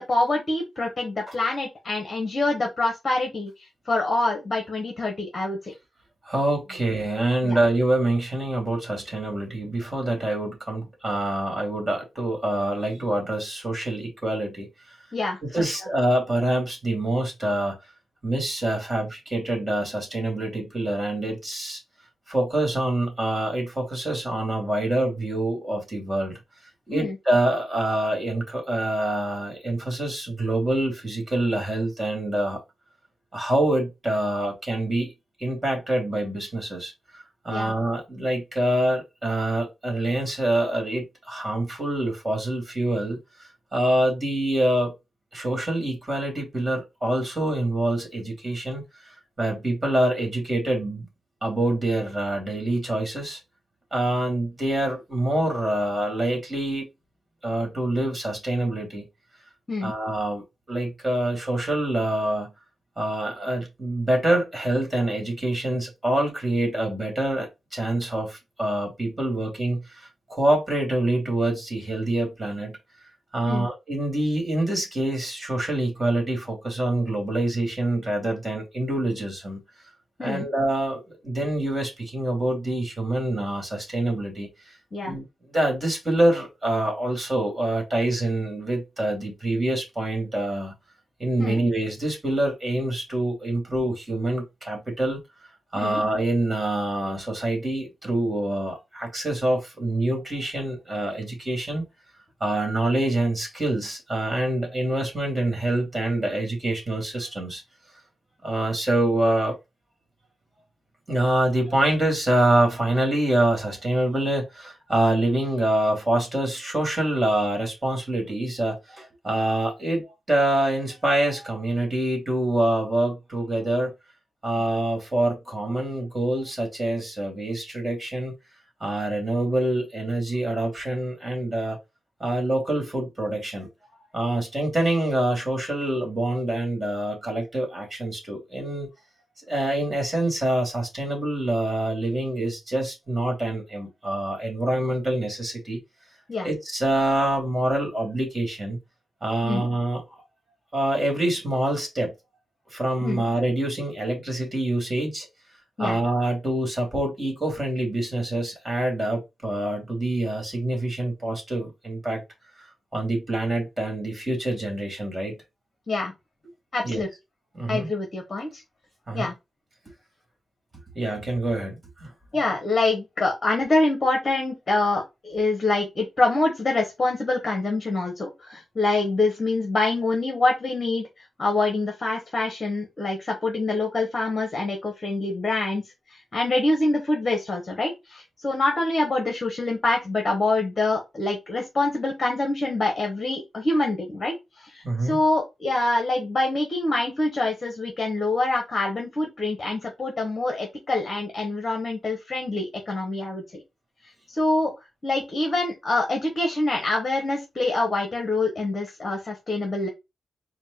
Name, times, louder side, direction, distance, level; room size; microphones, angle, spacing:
voice 1, 0.0-3.5 3.9-5.7 7.4-7.6 15.1-15.7 26.9-27.2 37.5-37.7 59.7-59.9 73.4-73.7 80.2-80.5 84.9-85.2 91.4-91.6 95.8-96.0 146.3-146.5 149.4-149.7 153.0-153.2 155.8-156.0 165.9-166.1 166.7-167.1 167.7-168.6 169.1-169.3 172.3-181.1 181.4-185.8 186.1-203.6 204.4-204.7 205.0-209.9, left 2 dB, 30° left, 1.1 m, -25 dB
voice 2, 6.3-15.0 15.5-17.8 18.2-21.8 22.3-26.4 26.9-32.6 33.3-35.1 35.4-44.9 45.3-48.8 49.4-51.1 51.4-53.4 53.9-56.9 57.4-59.1 59.8-62.5 63.0-72.8 73.3-79.6 80.2-84.5 85.0-85.2 85.5-90.7 91.2-95.2 95.7-101.8 102.4-107.6 108.4-109.6 111.1-123.9 124.4-128.3 128.8-131.8 132.2-138.9 139.5-145.8 146.4-148.8 149.2-150.0 150.7-152.1 152.7-155.3 155.8-162.2 162.9-165.4 166.8-167.0 167.5-167.9 169.1-169.3 171.0-172.1 194.8-195.2, right 1 dB, 20° right, 1.9 m, -26 dB
4.5 x 2.3 x 4.3 m
wide cardioid pair, 150°, 0 cm